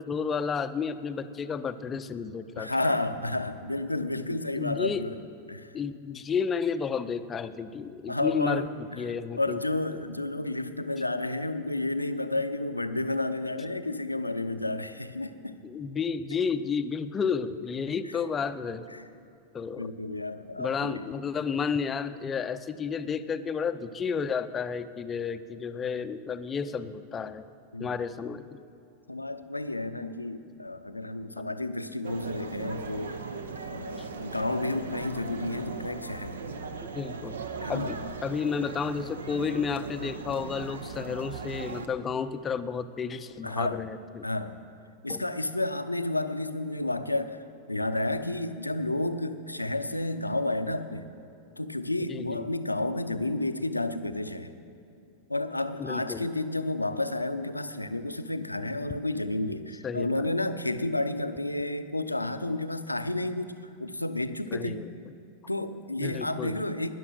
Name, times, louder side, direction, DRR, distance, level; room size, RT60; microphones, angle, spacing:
voice 1, 0.0-3.0 4.5-5.1 5.7-9.6 15.6-18.9 19.5-19.9 20.6-27.4 27.8-28.6 34.0-34.1 36.9-37.4 37.7-44.3 45.1-45.2 52.1-52.5 55.8-56.3 59.8-60.3 64.5-64.9 66.0-66.6, left 6 dB, 20° left, 12 dB, 0.5 m, -32 dB
voice 2, 2.6-5.2 5.5-5.8 8.1-15.6 18.9-19.0 19.8-21.1 27.7-27.9 29.1-33.2 33.7-36.4 37.6-38.0 43.4-43.8 44.2-44.6 45.0-51.0 51.6-54.5 55.3-63.5 63.8-64.8 65.5-66.9, left 2 dB, 85° left, 10 dB, 0.6 m, -31 dB
sound 1, 32.0-41.9, right 4 dB, 70° right, 0.8 m, -38 dB
12.5 x 10.5 x 6.5 m, 2.6 s
figure-of-eight pair, 90°, 0 cm